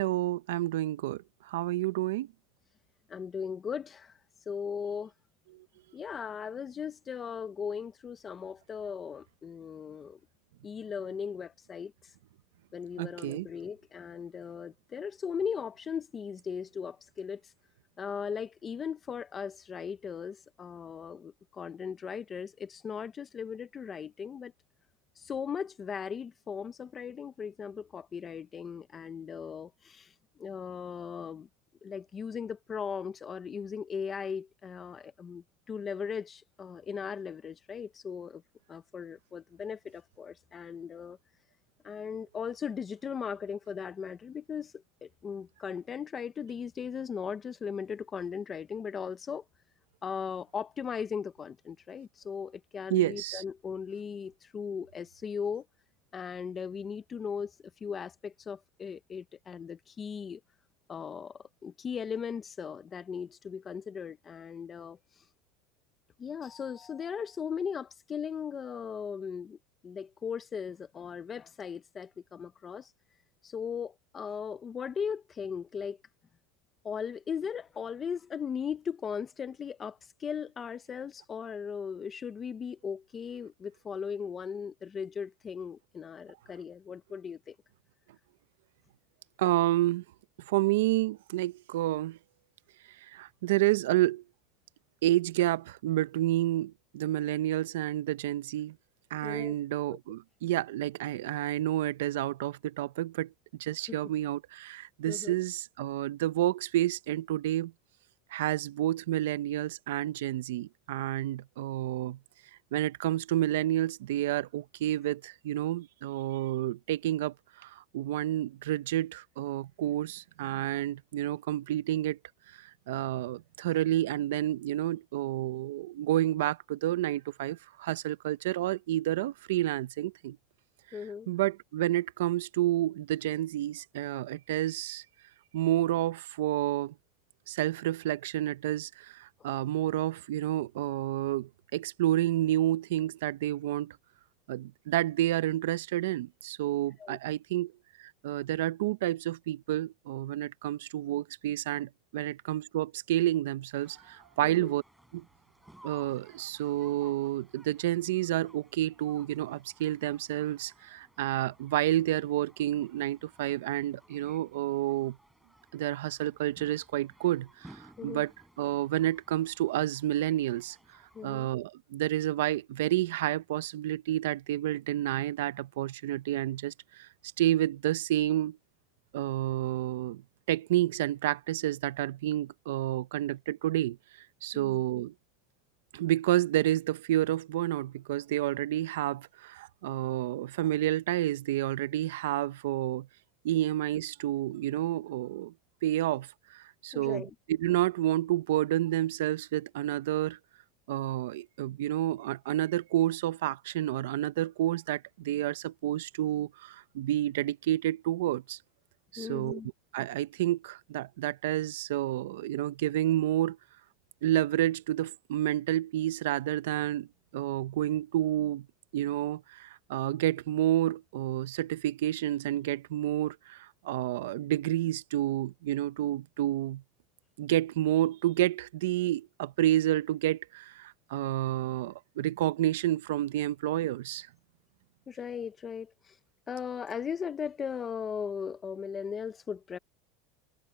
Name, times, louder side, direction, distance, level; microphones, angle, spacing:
voice 1, 0.0-2.3 13.0-13.5 52.9-53.4 89.4-90.0 90.5-92.2 93.1-94.2 95.0-98.8 99.1-103.3 103.6-107.7 108.3-112.2 112.7-117.3 117.6-122.2 122.6-130.4 131.3-135.0 135.5-136.9 137.5-144.0 144.5-147.7 148.2-154.8 155.1-155.2 155.8-165.2 165.7-168.3 168.6-170.8 171.2-177.1 177.4-178.6 179.1-180.2 180.5-184.0 184.4-185.1 185.9-193.1 193.4-195.5 195.8-200.4 200.9-208.6 209.1-209.6 209.9-213.6 214.2-217.1 217.3-218.7 218.9-226.8 227.4-234.3, right 14 dB, 80° right, 0.7 m, -29 dB
voice 2, 3.1-4.2 4.5-5.1 5.9-10.2 10.6-12.1 12.7-17.5 18.0-24.5 25.2-31.5 31.8-38.4 38.7-41.2 41.8-44.7 45.0-49.4 50.0-55.7 56.1-57.6 57.8-60.4 60.9-65.2 66.2-69.6 69.8-72.9 73.4-76.0 76.8-87.5 99.2-99.6 99.9-100.0 103.9-104.0 105.1-105.4 130.9-131.3 139.4-139.5 147.0-147.2 154.4-154.7 168.0-168.2 171.1-171.5 184.5-184.8 196.9-197.3 209.2-209.7 235.1-236.2 236.5-239.8, left 7 dB, 15° left, 0.5 m, -38 dB
sound 1, 153.8-171.4, right 1 dB, ahead, 7.6 m, -59 dB
supercardioid pair, 175°, 0 cm